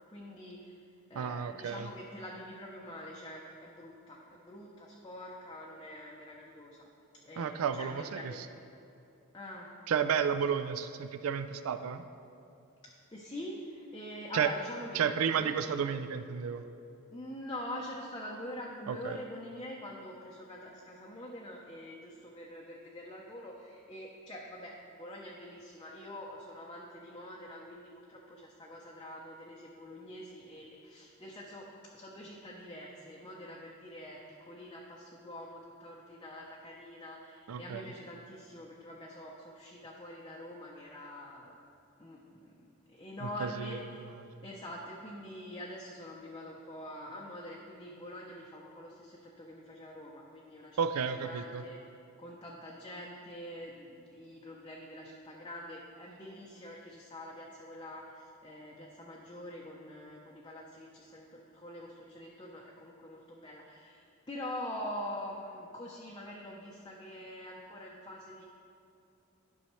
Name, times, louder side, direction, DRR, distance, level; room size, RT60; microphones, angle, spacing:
voice 1, 0.1-0.8 1.1-6.9 7.3-8.4 9.3-9.7 13.1-15.7 17.1-41.6 42.0-44.0 44.4-50.8 51.1-51.8 52.2-68.4, left 1 dB, 20° left, -3 dB, 0.6 m, -45 dB
voice 2, 1.1-1.9 7.4-8.5 9.9-12.0 14.3-14.5 14.9-16.6 18.9-19.2 37.5-37.9 43.2-43.8 50.8-51.6, right 7 dB, 70° right, 10 dB, 0.4 m, -32 dB
12.0 x 5.5 x 3.1 m, 2.6 s
head